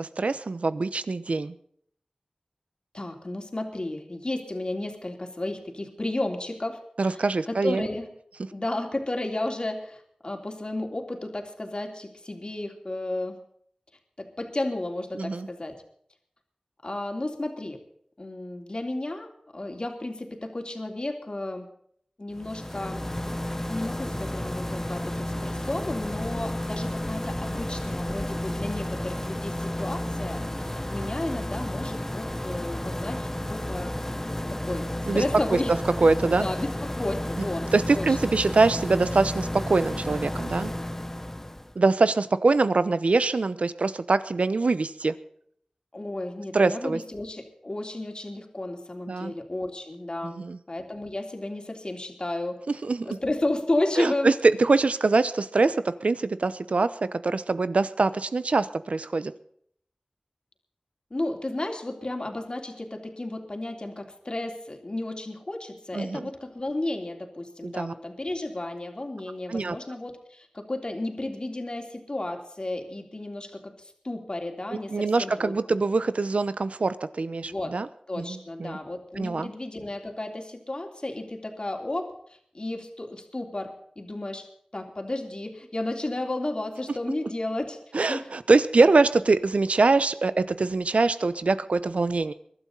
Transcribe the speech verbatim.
Стрессом в обычный день? Так, ну смотри, есть у меня несколько своих таких приемчиков, Расскажи скорее. которые, да, которые я уже а, по своему опыту, так сказать, к себе их э, так подтянула, можно так Мгм. сказать. А, ну смотри, м, для меня, э, я в принципе такой человек, э, немножко, не могу сказать, его назвать это стрессовым, но даже какая-то обычная, вроде бы для некоторых людей ситуация, меня иногда может вот э, вызвать какой-то такой Беспокойство в стрессовый, какое-то, да? да, беспокойство, вот, То есть ты, в точно. принципе, считаешь себя достаточно спокойным человеком, да? Достаточно спокойным, уравновешенным, то есть просто так тебя не вывести, Ой, нет, меня стрессовость. вывести очень очень-очень легко на самом Да. деле, очень, да. Мгм. Поэтому я себя не совсем считаю То стрессоустойчивым. есть ты ты хочешь сказать, что стресс- это, в принципе, та ситуация, которая с тобой достаточно часто происходит? Ну, ты знаешь, вот прям обозначить это таким вот понятием, как стресс, не очень хочется. Это Мгм. вот как волнение, допустим, да, Да, вот там переживание, волнение, понятно. возможно, вот какая-то непредвиденная ситуация, и ты немножко как в ступоре, да, Н не совсем немножко как вот. будто бы выход из зоны комфорта ты имеешь в виду, Вот, да? Мгм. точно, М. да. Вот Поняла. непредвиденная какая-то ситуация, и ты такая оп, и в сту в ступор, и думаешь: "Так, подожди". Я начинаю волноваться, что мне делать? То есть первое, что ты замечаешь, э, это ты замечаешь, что у тебя какое-то волнение.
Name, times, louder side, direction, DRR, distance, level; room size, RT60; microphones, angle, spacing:
voice 1, 0.0-1.5 7.0-7.9 15.1-15.5 35.1-35.2 35.5-35.6 36.0-36.5 37.4-37.5 37.7-40.7 41.8-45.1 46.5-47.0 49.1-49.3 50.2-50.6 52.8-53.2 54.0-59.3 65.9-66.3 67.6-67.9 69.5-69.8 74.9-77.9 78.2-78.8 79.2-79.5 87.9-92.3, right 3 dB, 85° right, 14 dB, 0.9 m, -23 dB
voice 2, 2.9-6.8 7.1-8.1 8.5-13.4 14.2-15.8 16.8-17.8 18.2-21.7 22.2-23.0 23.7-33.9 34.5-34.9 35.1-35.7 36.3-37.7 37.9-38.3 45.9-52.6 53.0-54.4 61.1-75.6 77.4-77.8 78.1-84.5 84.7-87.8 88.1-88.3, left 2 dB, 45° left, 4 dB, 3.3 m, -33 dB
sound 1, 22.3-41.7, left 1 dB, 20° left, 1.0 m, -32 dB
23.0 x 12.5 x 4.0 m, 0.65 s
wide cardioid pair, 45°, 2 cm